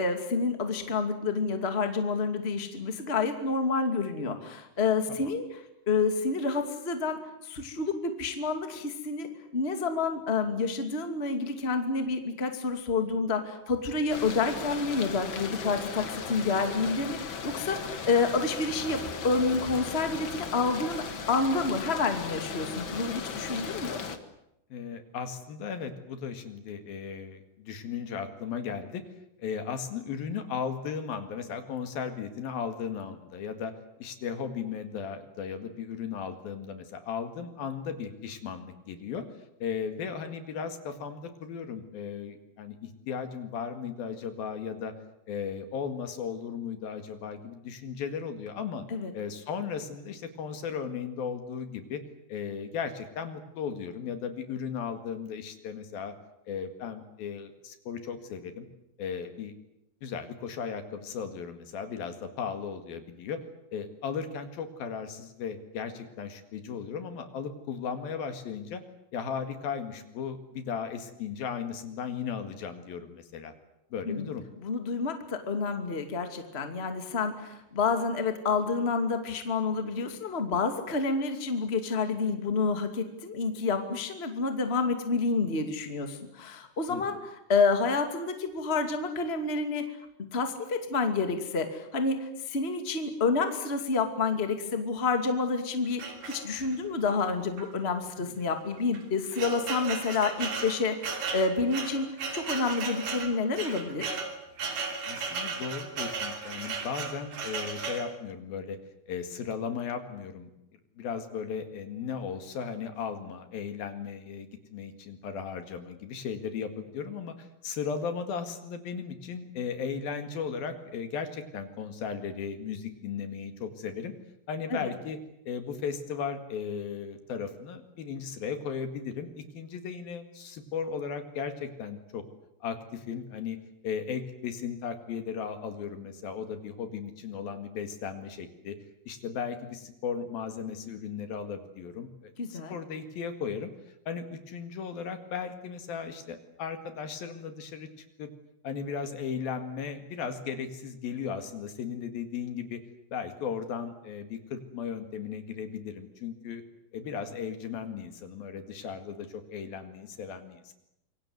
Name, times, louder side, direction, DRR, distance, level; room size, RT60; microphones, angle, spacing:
voice 1, 0.0-24.0 48.9-49.1 74.1-74.3 74.6-89.8 90.3-102.1 102.3-104.2 124.7-124.9 142.4-142.7, left 4 dB, 20° left, 6 dB, 2.1 m, -29 dB
sound 1, 14.1-24.2, left 6 dB, 50° left, 1.5 m, -37 dB
voice 2, 24.7-29.0 29.4-33.7 34.0-39.3 39.6-44.9 45.3-48.8 49.1-52.0 52.3-56.1 56.5-58.7 59.0-59.5 60.0-63.4 63.7-68.8 69.1-73.5 73.9-74.4 86.9-87.0 98.2-98.3 105.0-108.8 109.1-110.5 111.0-124.1 124.5-125.2 125.5-132.3 132.6-133.6 133.8-138.8 139.1-147.9 148.2-148.3 148.6-152.8 153.1-156.6 156.9-160.7, left 6 dB, 65° left, 8 dB, 3.7 m, -36 dB
sound 2, 96.0-96.9 97.6-97.7 98.0-98.1 98.8-108.1, right 4 dB, 60° right, 4.5 m, -35 dB
26.5 x 23.5 x 8.1 m, 0.83 s
omnidirectional pair, 4.6 m